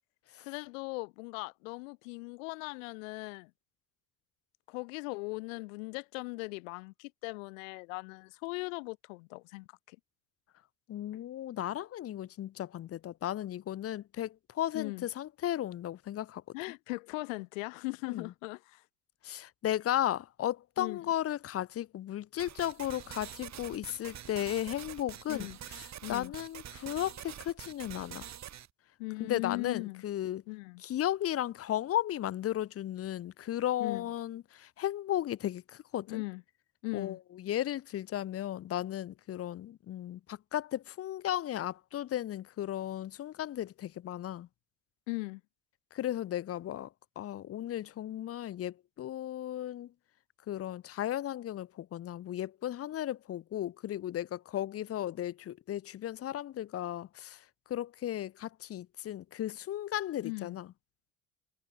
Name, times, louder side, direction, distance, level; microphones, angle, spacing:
voice 1, 0.4-3.5 4.7-10.0 14.7-15.0 16.5-18.8 20.8-21.0 25.3-25.6 26.0-26.3 29.0-30.0 30.5-30.8 33.8-34.1 36.1-36.4 36.8-37.2 45.1-45.4 60.2-60.6, left 28 dB, 70° left, 3.3 m, -39 dB
voice 2, 10.9-16.4 18.1-18.3 19.2-28.3 29.2-30.4 30.8-36.2 36.9-44.5 45.9-46.9 47.2-49.9 50.5-57.4 57.7-60.7, left 12 dB, 35° left, 0.7 m, -35 dB
sound 1, 22.4-28.7, right 10 dB, 40° right, 2.4 m, -46 dB
hypercardioid pair, 70°, 40 cm